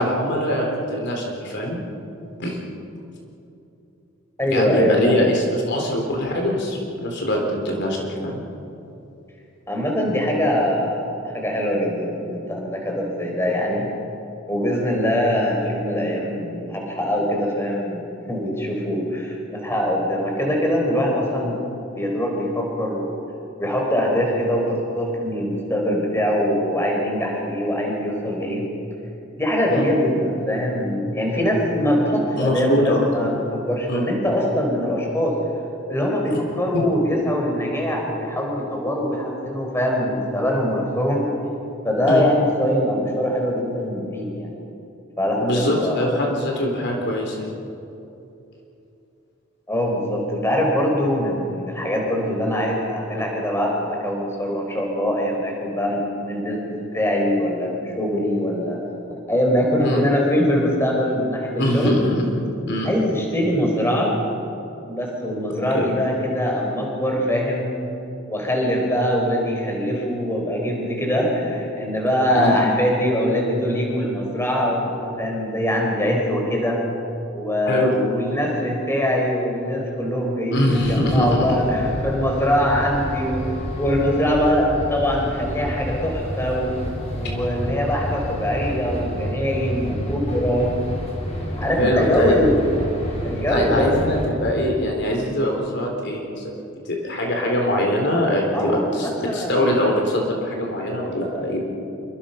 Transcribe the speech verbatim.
عمومًا أنا كنت ناشئ في الفن. أيوه، يعني يبقى أيوه ليّا فاهمك. اسم في مصر وكل حاجة، بس في نفس الوقت international فاهم؟ عامةً دي حاجة حاجة حلوة جدًا إن أنت عندك هدف زي ده يعني، وبإذن الله في يوم من الأيام هتحققه كده فاهم، وتشوفه اتحقق قدامك. كده كده إن الواحد أصلًا يا دوبك بيفكر وبيحط أهداف كده وتاسكات للمستقبل بتاعه وعايز ينجح فيه وعايز يوصل لإيه، دي حاجة إمم. جميلة جدًا فاهم، يعني في ناس ما بتحطش لأ أهداف، في مضبوط ناس آه. ما بتفكرش، بس إمم. أنت أصلًا من الأشخاص اللي هُم بيفكروا وبيسعوا للنجاح وبيحاولوا يطوروا ويحسنوا فاهم من مستقبلهم ونفسهم، فده إمم. يعني sign أو إشارة حلوة جدًا ليك يعني، فعلى فكرة أنت بالضبط، ده في حد ذاته يبقى حاجة كويسة يعني. آه بالضبط، أنت عارف برضه من من الحاجات برضه اللي أنا عايز أعملها كده بعد ما أكوّن ثروة إن شاء الله أيًا ما يكن بقى من من الbusiness بتاعي والّا من شغلي والّا أيًا ما يكن هاكون إمم. أنا فين في المستقبل من ناحية الشغل، إمم. عايز أشتري مزرعة، بس والمزرعة دي أوكي. بقى كده أمّا أكبر فاهم، وأخلّف بقى وولادي يخلّفوا وأبقى جِدّ كده، إن بقى إمم. أحفادي وأولادي دول ييجوا المزرعة وأنت فاهم زي عندي عِزوة كده، و حلو. والنسل بتاعي والناس كلّهم جايين يتجمّعوا بقى في المزرعة عندي، و والمزرعة بقى طبعًا نخلّيها حاجة تحفة، و واللي هي بقى حاجة طبيعية وجناين وخُضرة، عارف أنت حلو أنت جو يعني ال عاي الجو ده عايزها تبقى إيه، يعني عايزها تبقى مزرعة إيه مثلًا بت حاجة حاجة معيّنة بتبقى آه بتس مثلًا بتستورد أو بتصدّر لحاجة معيّنة والّا إيه؟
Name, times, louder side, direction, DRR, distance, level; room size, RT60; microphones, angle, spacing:
voice 1, 0.0-1.8 2.4-2.6 4.5-8.4 29.7-29.8 32.4-33.0 33.9-34.0 36.3-36.4 36.7-36.8 42.1-42.3 45.4-47.5 59.8-60.0 61.6-62.3 62.7-62.9 65.7-65.9 72.3-72.5 77.7-77.9 80.5-81.4 91.7-92.4 93.5-101.6, left 1 dB, 55° left, 0 dB, 3.9 m, -23 dB
voice 2, 4.4-5.3 9.7-13.9 14.5-21.6 22.0-23.2 23.6-28.6 29.4-35.4 35.9-41.3 41.8-44.5 45.2-46.1 49.7-58.8 59.1-62.0 62.8-64.1 64.9-67.7 68.3-76.8 77.3-86.8 87.1-90.7 91.6-92.6 93.2-94.0 98.5-99.8, equal, 10° left, 0 dB, 4.5 m, -23 dB
sound 1, 80.7-94.3, equal, 30° left, 5.1 m, -29 dB
27.0 x 24.5 x 5.8 m, 2.8 s
head